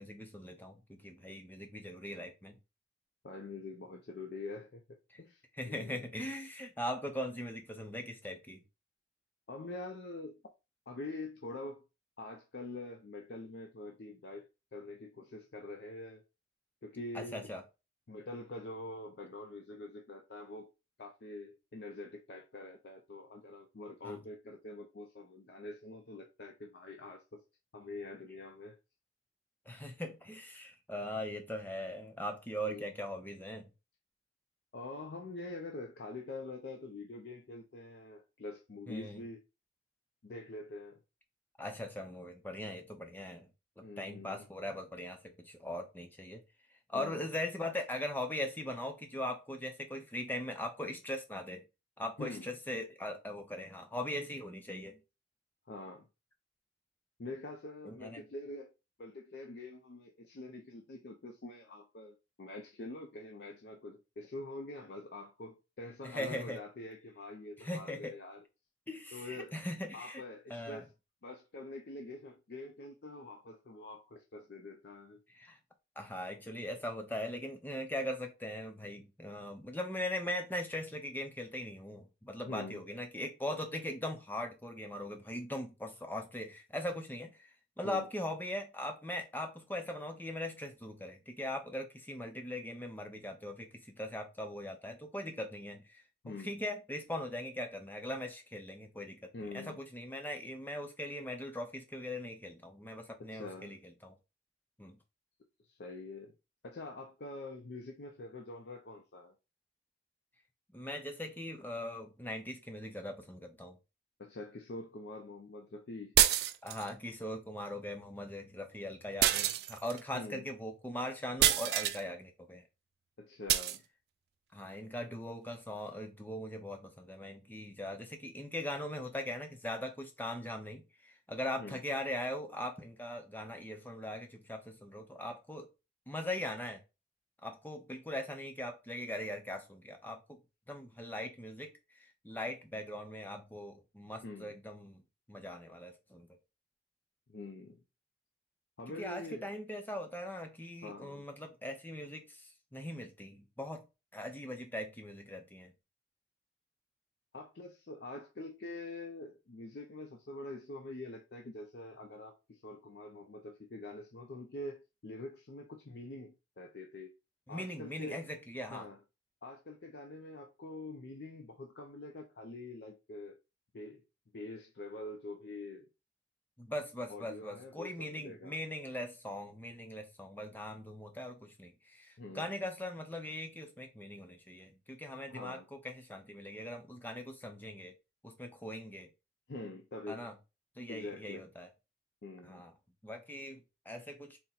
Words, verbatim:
Music भी सुन लेता हूँ क्योंकि भाई म्यूजिक भी जरूरी है लाइफ में। भाई म्यूजिक बहुत जरूरी है। आपको कौन सी म्यूजिक पसंद है, किस टाइप की? हम यार अभी थोड़ा आजकल मेटल में थोड़ा डीप डाइव करने की कोशिश कर रहे हैं, क्योंकि अच्छा अच्छा। मेटल का जो बैकग्राउंड म्यूजिक म्यूजिक रहता है वो काफी एनर्जेटिक टाइप का रहता है। तो अगर आप वर्कआउट हाँ करते वक्त वो सब गाने सुनो तो लगता है कि भाई आज तो हम ही हैं दुनिया में। हाँ ये तो है। आपकी और क्या क्या हॉबीज हैं? और हम ये अगर खाली टाइम रहता है तो वीडियो गेम खेलते हैं, प्लस मूवीज हम्म। भी देख लेते हैं। अच्छा अच्छा, मूवी बढ़िया है, ये तो बढ़िया है। मतलब टाइम पास हम्म। हो रहा है बस, बढ़िया से, कुछ और नहीं चाहिए। और हम्म। जाहिर सी बात है, अगर हॉबी ऐसी बनाओ कि जो आपको जैसे कोई फ्री टाइम में आपको स्ट्रेस ना दे, आपको हम्म। स्ट्रेस से अ, वो करे। हाँ, हॉबी ऐसी ही होनी चाहिए। हाँ, मेरे ख्याल से तो मैंने मल्टीप्लेयर मल्टीप्लेयर गेम हम इसलिए नहीं खेलते क्योंकि उसमें आप मैच खेलो, कहीं मैच में कुछ इशू हो गया बस आपको टेंशन अलग हो जाती है कि भाई ये तो हार गए यार। तो ये आप स्ट्रेस अ, बस्ट करने के लिए गेम गेम खेलते हो, वापस से वो आपको स्ट्रेस दे देता है। हाँ एक्चुअली ऐसा होता है, लेकिन अ, क्या कर सकते हैं भाई। अ, मतलब मैंने मैं इतना स्ट्रेस लेके गेम खेलता ही नहीं हूँ। मतलब बात ही हम्म। होगी ना कि एक बहुत होते हैं कि एकदम हार्ड कोर गेमर हो गए भाई, एकदम बस आज से। ऐसा कुछ नहीं है। मतलब हम्म। आपकी हॉबी है, आप मैं आप उसको ऐसा बनाओ कि ये मेरा स्ट्रेस दूर करे, ठीक है। आप अगर किसी मल्टीप्लेयर गेम में मर भी जाते हो, फिर किसी तरह से आपका वो हो जाता है, तो कोई दिक्कत नहीं है। हम हम्म। ठीक है, रिस्पॉन्ड हो जाएंगे, क्या करना है, अगला मैच खेल लेंगे, कोई दिक्कत नहीं है। ऐसा हम्म। कुछ नहीं, मैं ना मैं उसके लिए मेडल ट्रॉफीज के वगैरह नहीं खेलता हूँ, मैं बस अपने अच्छा, उसके लिए खेलता हूँ। हम्म। सही है। अच्छा, आपका म्यूजिक में फेवरेट जॉनरा कौन सा है? मैं जैसे कि नाइन्टीज की म्यूजिक ज्यादा पसंद करता हूँ। अच्छा, किशोर कुमार, मोहम्मद रफी। हाँ, किशोर कुमार हो गए, मोहम्मद रफी, अलका याग्निक, और खास हम्म। करके वो कुमार शानू और अलका याग्निक हो गए। अच्छा। हाँ, इनका डुओ का सॉन्ग डुओ मुझे बहुत पसंद है। मैं इनकी ज्यादा, जैसे कि इनके गानों में होता क्या है ना कि ज्यादा कुछ ताम झाम नहीं। अगर आप हम्म। थके आ रहे आए हो, आप इनका गाना ईयरफोन लगा के चुपचाप से सुन रहे हो, तो आपको मजा ही आना है। आपको बिल्कुल ऐसा नहीं कि आप लगेगा अरे यार क्या सुन लिया। आपको एकदम लाइट म्यूजिक, लाइट बैकग्राउंड में आपको मस्त हम्म। एकदम मजा आने वाला है इसको सुनकर। हम्म। हमें क्योंकि आज के भी। टाइम पे ऐसा होता है ना कि अ, हाँ। मतलब ऐसी म्यूजिक नहीं मिलती। बहुत अजीब अजीब टाइप की म्यूजिक रहती हैं। हाँ, प्लस आजकल के म्यूजिक में सबसे बड़ा इशू हमें ये लगता है कि जैसे अगर आप किशोर कुमार, मोहम्मद रफी के गाने सुनो तो उनके लिरिक्स में कुछ मीनिंग रहते थे। मीनिंग आजकल के। मीनिंग एग्जैक्टली, हाँ। हाँ, आजकल के गाने में आपको मीनिंग बहुत कम मिलेगा, खाली लाइक बे, बेस ट्रेबल जो भी बस बस बस ऑडियो बस, है वो कोई सब मीनिंग मिलेगा। मीनिंगलेस सॉन्ग, मीनिंगलेस सॉन्ग, बस धाम धूम होता है और कुछ नहीं। हम्म। गाने का असला मतलब ये है कि उसमें एक मीनिंग होनी चाहिए, क्योंकि हमें दिमाग हाँ। को कैसे शांति मिलेगी अगर हम उस गाने को समझेंगे, उसमें खोएंगे, हम्म, तभी। है ना। तो यही यही एग्जैक्टली। होता है। हम्म। हाँ, बाकी ऐसे कुछ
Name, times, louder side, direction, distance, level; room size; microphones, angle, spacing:
voice 1, 0.0-2.6 5.6-8.6 17.1-17.6 24.0-24.2 29.7-33.7 38.9-39.2 41.6-43.5 43.8-46.4 46.9-51.6 52.0-55.0 57.8-58.2 66.0-66.6 67.6-68.1 68.9-70.2 70.5-70.8 75.3-75.6 76.0-87.5 87.8-104.2 104.8-105.0 110.7-113.8 116.6-122.6 124.5-135.7 136.1-136.8 137.4-140.4 140.7-145.0 145.3-146.4 149.0-153.8 154.1-155.7 167.5-168.9 176.6-187.9 188.2-189.1 190.1-190.4 190.8-191.7 192.4-192.7 193.0-194.4, left 1 dB, 10° left, 0.6 m, -40 dB
voice 2, 3.2-6.1 9.5-10.4 10.9-11.8 12.2-16.2 16.8-17.5 18.1-20.7 21.0-27.4 27.7-28.8 32.6-32.8 34.7-39.4 40.2-41.0 43.8-44.5 46.9-47.2 52.2-52.5 55.7-56.1 57.2-58.7 59.0-68.4 69.1-69.5 69.9-70.9 71.2-75.2 82.4-82.8 87.8-88.1 96.2-96.5 99.3-99.8 103.2-103.8 105.7-106.3 106.6-109.4 114.2-116.1 120.1-120.5 123.2-123.8 131.6-131.8 144.2-144.6 147.3-147.8 148.8-149.5 150.8-151.3 157.3-167.1 167.5-168.2 168.7-169.0 169.4-173.4 173.7-174.0 174.3-175.9 177.1-178.6 182.2-182.5 185.3-185.7 189.5-190.3 190.9-191.5 192.2-192.6, left 2 dB, 65° left, 0.5 m, -45 dB
sound 1, 116.2-116.9 119.2-120.0 121.4-122.0 123.5-123.8, right 12 dB, 60° right, 0.3 m, -27 dB
4.2 x 2.1 x 3.9 m
head